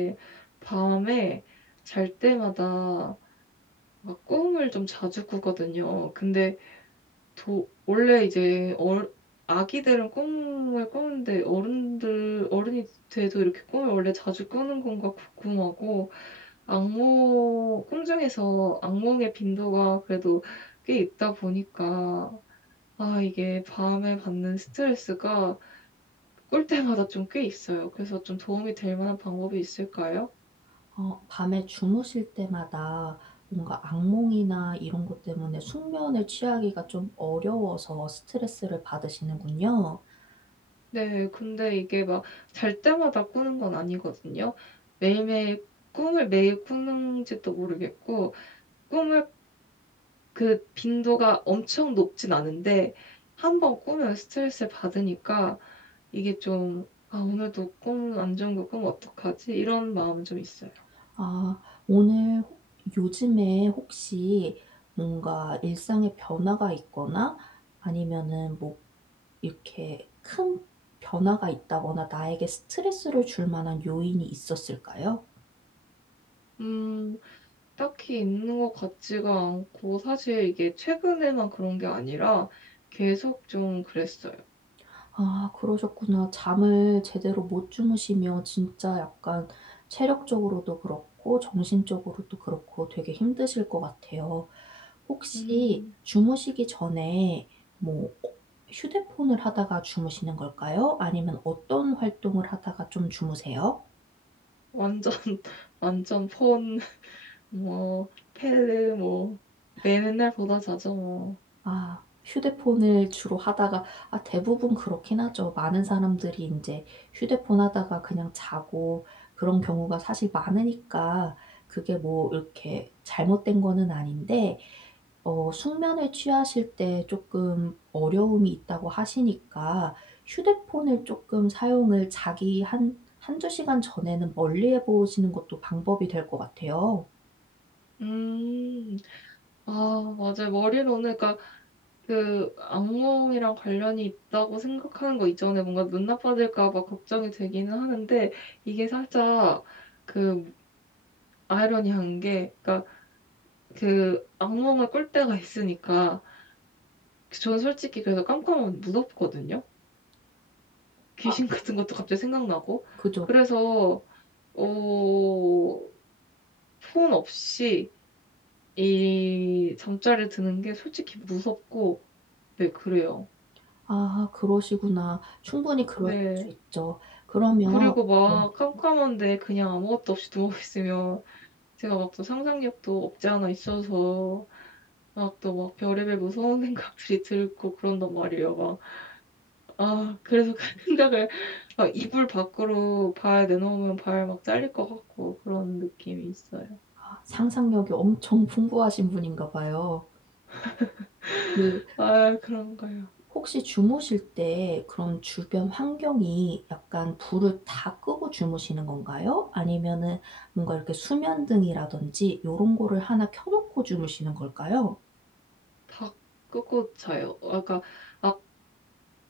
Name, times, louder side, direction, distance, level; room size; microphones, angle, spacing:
voice 1, 0.0-1.4 1.9-3.1 4.0-6.8 7.4-9.1 9.5-12.8 13.1-22.4 23.0-25.8 26.5-30.3 40.9-44.7 45.0-45.6 45.9-48.6 48.9-49.2 50.3-55.9 56.1-56.8 57.1-58.9 59.2-60.6 76.6-77.4 77.8-84.3 95.3-95.9 104.7-108.1 108.3-109.4 109.8-111.4 138.0-139.3 139.7-141.6 142.1-150.5 151.5-153.0 153.7-156.4 157.3-159.6 161.2-164.0 164.5-165.8 166.8-167.9 168.8-171.9 172.6-173.2 176.0-176.5 177.7-181.5 181.8-184.8 185.2-189.2 189.8-196.8 200.5-203.1 215.9-216.1 216.5-218.3, right 1 dB, 50° left, 1.0 m, -26 dB
voice 2, 31.0-40.0 61.2-62.6 62.9-64.6 65.0-67.5 67.8-68.7 69.4-70.0 70.2-70.6 71.0-75.2 84.9-97.4 97.8-98.3 98.7-103.8 109.8-109.9 111.6-124.9 125.2-137.0 161.2-161.4 163.0-163.3 173.9-176.1 176.7-177.9 178.3-178.4 197.0-200.0 201.6-202.0 203.3-214.9, right 1 dB, 30° right, 0.5 m, -27 dB
2.6 x 2.2 x 2.6 m
head